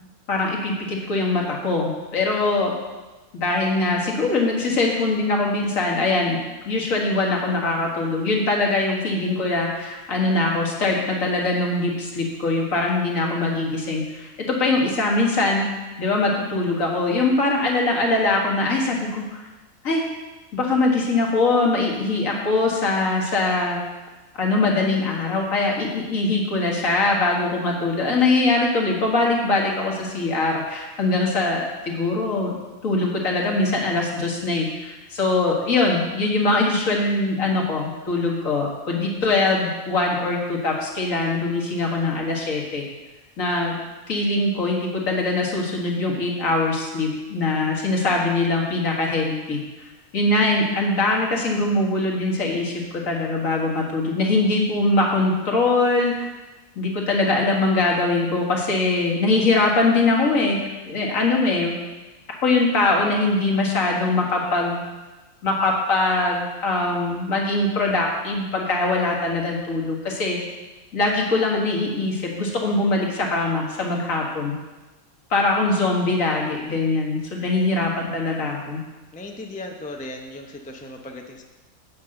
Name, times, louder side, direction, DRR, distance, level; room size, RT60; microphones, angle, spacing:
voice 1, 0.3-2.7 3.3-6.4 6.7-15.7 16.0-19.5 19.8-20.0 20.5-23.8 24.4-32.6 32.8-42.8 43.4-43.8 44.1-49.6 50.1-56.3 56.8-60.6 60.9-61.8 62.4-64.8 65.4-70.4 70.9-74.5 75.3-78.8, left 2 dB, 65° left, -1 dB, 2.0 m, -22 dB
voice 2, 79.1-81.4, left 1 dB, 10° left, 2 dB, 0.5 m, -36 dB
8.3 x 5.4 x 7.6 m, 1.2 s
omnidirectional pair, 1.5 m